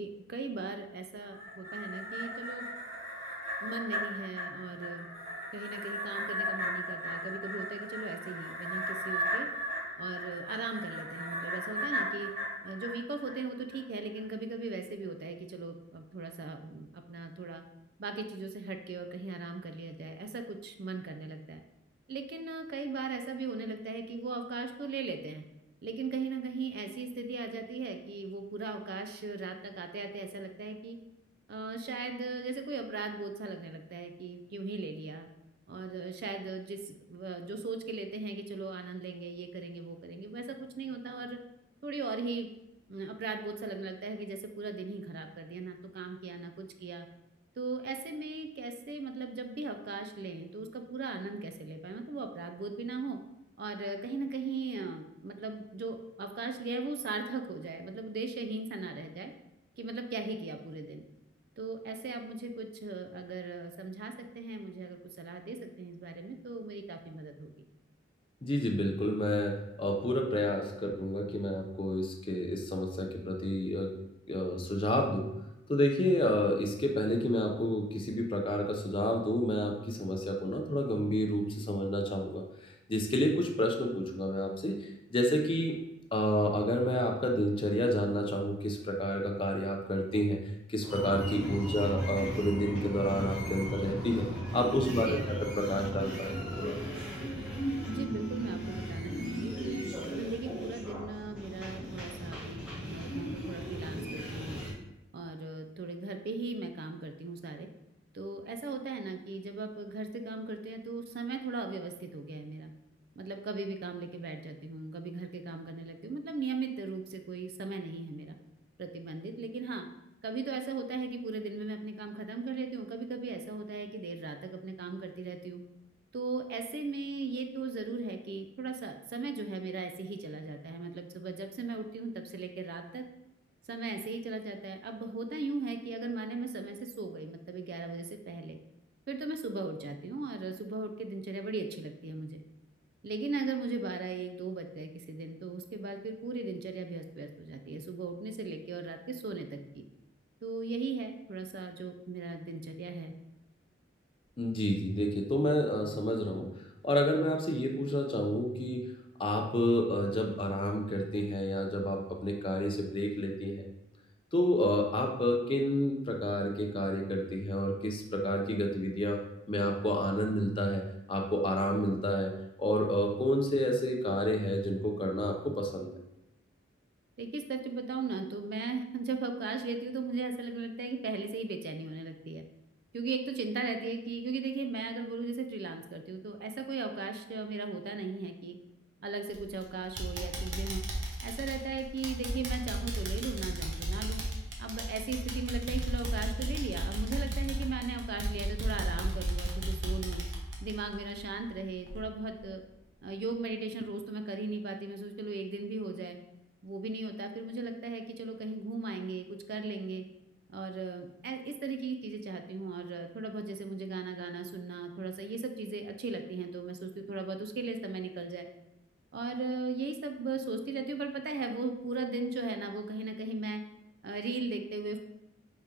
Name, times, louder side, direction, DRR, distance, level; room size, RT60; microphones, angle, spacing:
voice 1, 0.0-2.7 3.6-5.1 5.5-9.5 10.0-12.3 12.6-17.6 18.0-21.6 22.1-25.4 25.8-31.0 31.5-35.3 35.7-41.4 41.8-42.5 42.9-47.1 47.6-53.2 53.6-59.3 59.8-61.0 61.6-67.5 94.9-95.3 97.8-99.8 100.2-104.6 105.1-107.7 108.1-112.7 113.2-118.4 118.8-119.9 120.2-125.6 126.1-133.0 133.7-138.6 139.1-142.4 143.0-149.8 150.4-153.1 177.2-182.4 182.9-188.6 189.0-190.8 191.2-194.2 194.6-200.2 200.6-202.6 203.0-206.2 206.6-210.0 210.5-218.5 219.1-223.6 224.0-225.0, right 3 dB, 55° right, 7 dB, 0.4 m, -38 dB
sound 1, 1.2-13.8 14.1-14.2, equal, 35° right, 1.3 m, -37 dB
voice 2, 68.4-73.9 74.3-75.3 75.7-82.4 82.9-84.8 85.1-85.8 86.1-90.4 90.7-96.8 154.4-156.5 156.8-158.9 159.2-163.6 164.3-169.2 169.5-172.3 172.6-175.9, equal, 30° left, 3 dB, 0.5 m, -30 dB
sound 2, 90.8-104.7, equal, 5° right, 0.9 m, -36 dB
Semi-Auto Rifle Simulation, 189.3-189.6 190.0-201.5 201.9-202.0 202.5-202.6, right 1 dB, 80° right, 0.8 m, -34 dB
4.7 x 3.6 x 2.8 m, 0.88 s
head